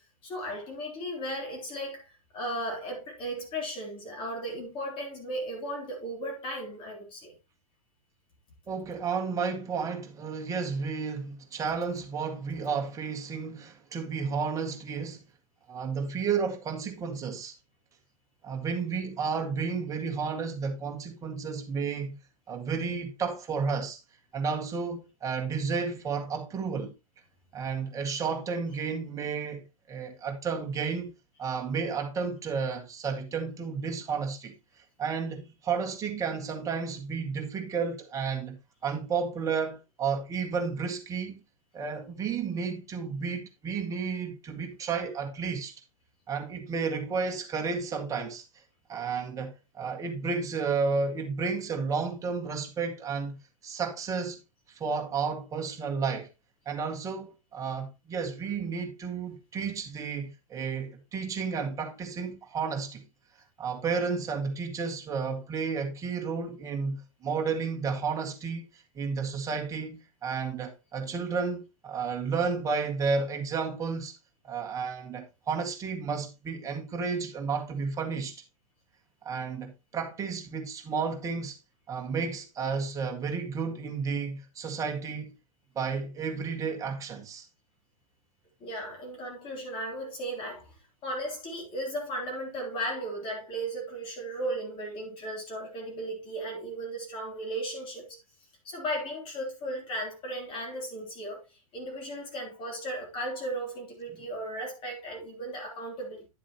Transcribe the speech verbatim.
So ultimately, where it's like uh, ep- expressions or the importance may evolve over time, I would say. Okay, on my point, uh, yes, we challenge what we are facing. To be honest, is uh, the fear of consequences. Uh, when we are being very honest, the consequences may uh, very tough for us, and also uh, desire for approval, and a short-term gain may uh, attempt gain uh, may attempt uh, sorry attempt to dishonesty, and honesty can sometimes be difficult and unpopular or even risky. Uh, we need to be we need to be try at least, and it may require courage sometimes, and uh, it brings uh, it brings a long term respect and success for our personal life. And also uh, yes, we need to teach the uh, teaching and practicing honesty. Uh, parents and the teachers uh, play a key role in modeling the honesty in the society, and uh, children uh, learn by their examples, uh, and honesty must be encouraged and not to be punished, and practiced with small things uh, makes us uh, very good in the society by everyday actions. Yeah, in conclusion, I would say that honesty is a fundamental value that plays a crucial role in building trust or credibility and even the strong relationships. So, by being truthful, transparent, and the sincere, individuals can foster a culture of integrity or respect and even the accountability.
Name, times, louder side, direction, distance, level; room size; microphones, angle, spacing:
voice 1, 0.2-7.3 88.6-90.7 91.0-98.2 98.6-106.3, right 1 dB, 30° left, 3.4 m, -36 dB
voice 2, 8.7-15.2 15.7-17.5 18.4-22.2 22.5-24.0 24.3-26.9 27.5-31.1 31.4-34.5 35.0-41.4 41.7-45.7 46.3-48.4 48.9-53.4 53.6-54.4 54.7-56.3 56.7-63.0 63.6-74.1 74.4-78.4 79.2-81.6 81.9-85.3 85.8-87.5, right 5 dB, 20° right, 1.9 m, -32 dB
10.5 x 7.5 x 3.0 m
figure-of-eight pair, 105°, 18 cm